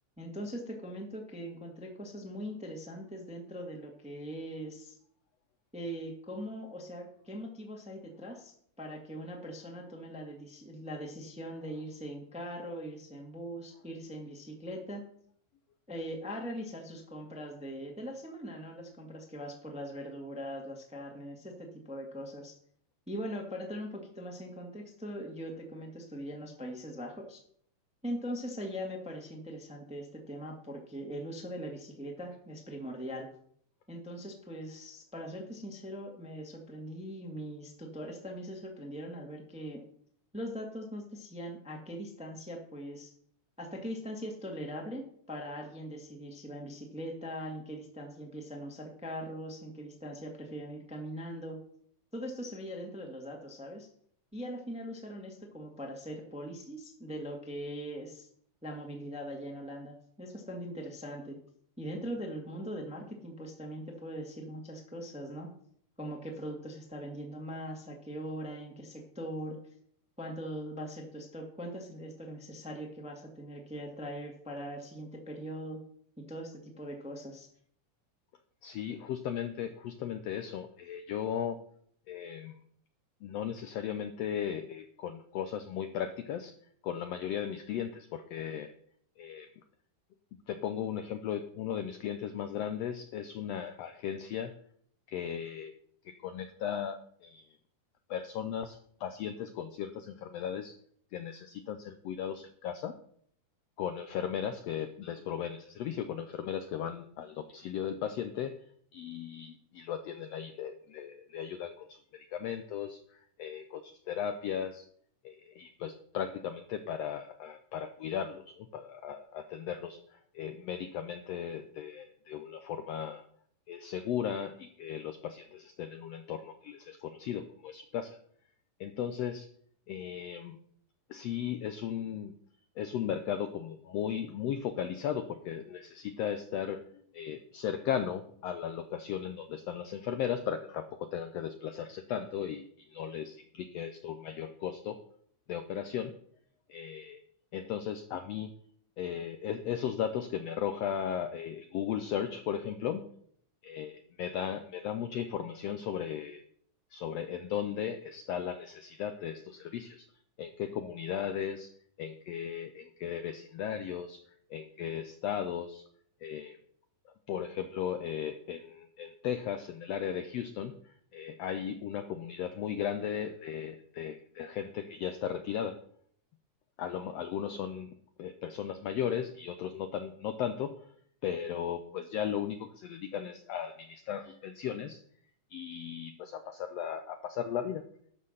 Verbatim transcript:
Entonces te comento que encontré cosas muy interesantes dentro de lo que es eh, cómo, o sea, qué motivos hay detrás para que una persona tome la, deci- la decisión de irse en carro, irse en bus, irse en bicicleta, eh, a realizar sus compras de, de la semana, ¿no? Las compras que vas por las verduras, las carnes, este tipo de cosas. Y bueno, para entrar un poquito más en contexto, yo te comento, estudié en los Países Bajos. Entonces allá me pareció interesante este tema porque el uso de la bicicleta es primordial. Entonces, pues, para serte sincero, me sorprendí, mis tutores también se sorprendieron al ver que los datos nos decían a qué distancia, pues, hasta qué distancia es tolerable para alguien decidir si va en bicicleta, en qué distancia empiezan a usar carros, en qué distancia prefieren ir caminando. Todo esto se veía dentro de los datos, ¿sabes? Y al final usaron esto como para hacer policies de lo que es la movilidad allá en Holanda. Es bastante interesante. Y dentro del mundo del marketing, pues también te puedo decir muchas cosas, ¿no? Como qué producto se está vendiendo más, a qué hora, en qué sector, cuánto va a ser tu stock, cuánto es el stock necesario que vas a tener que traer para el siguiente periodo y todo este tipo de cosas. Sí, justamente, justamente eso. Eh, yo eh, no necesariamente eh, con cosas muy prácticas con la mayoría de mis clientes, porque eh, te pongo un ejemplo, uno de mis clientes más grandes es una agencia que, que conecta eh, personas, pacientes con ciertas enfermedades que necesitan ser cuidados en casa con enfermeras que les proveen ese servicio, con enfermeras que van al domicilio del paciente y, y lo atienden ahí, le, le- le ayudan con sus medicamentos, eh, con sus terapias, eh, y pues prácticamente para, a- para cuidarlos, ¿no? Para a- atenderlos eh, médicamente de, de una forma eh, segura y que los pacientes estén en un entorno que les es conocido, como es su casa. Entonces, eh, sí es un, es un mercado como muy, muy focalizado porque necesita estar eh, cercano a la locación en donde están las enfermeras para que tampoco tengan que desplazarse tanto y, y no les implique esto un mayor costo de operación. Eh, entonces, a mí, eh, es- esos datos que me arroja eh, Google Search, por ejemplo, eh, me da, me da mucha información sobre, sobre en dónde está la necesidad de estos servicios, en qué comunidades, en qué, en qué vecindarios, en qué estados. eh, por ejemplo, eh, en, en Texas, en el área de Houston, eh, hay una comunidad muy grande de, de- de gente que ya está retirada. A lo- algunos son eh, personas mayores y otros no tan, no tanto, pero pues ya lo único que se dedican es a administrar sus pensiones y pues a pasar la, a pasar la vida.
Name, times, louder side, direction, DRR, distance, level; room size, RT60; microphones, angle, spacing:
voice 1, 0.2-5.0 5.7-15.0 15.9-22.6 23.1-27.4 28.0-33.3 33.9-39.8 40.3-43.1 43.6-51.6 52.1-53.9 54.3-58.3 58.6-61.4 61.8-65.5 66.0-69.6 70.2-75.8 76.2-77.5, equal, 5° right, 1 dB, 0.9 m, -41 dB
voice 2, 78.6-81.6 82.1-82.6 83.2-86.5 86.8-88.7 89.2-89.5 90.5-94.6 95.1-95.7 96.0-97.5 98.1-100.7 101.1-103.0 103.8-108.6 108.9-114.9 115.2-123.2 123.7-128.2 128.8-129.5 129.9-130.6 131.1-132.3 132.8-145.0 145.5-146.1 146.7-147.2 147.5-148.5 149.0-153.0 153.6-156.4 156.9-160.0 160.4-161.7 162.0-164.2 164.5-165.8 166.2-166.6 167.3-175.8 176.8-180.9 181.2-185.0 185.5-187.8, left 9 dB, 85° left, 9 dB, 1.4 m, -36 dB
12.0 x 5.6 x 6.5 m, 0.64 s
omnidirectional pair, 3.6 m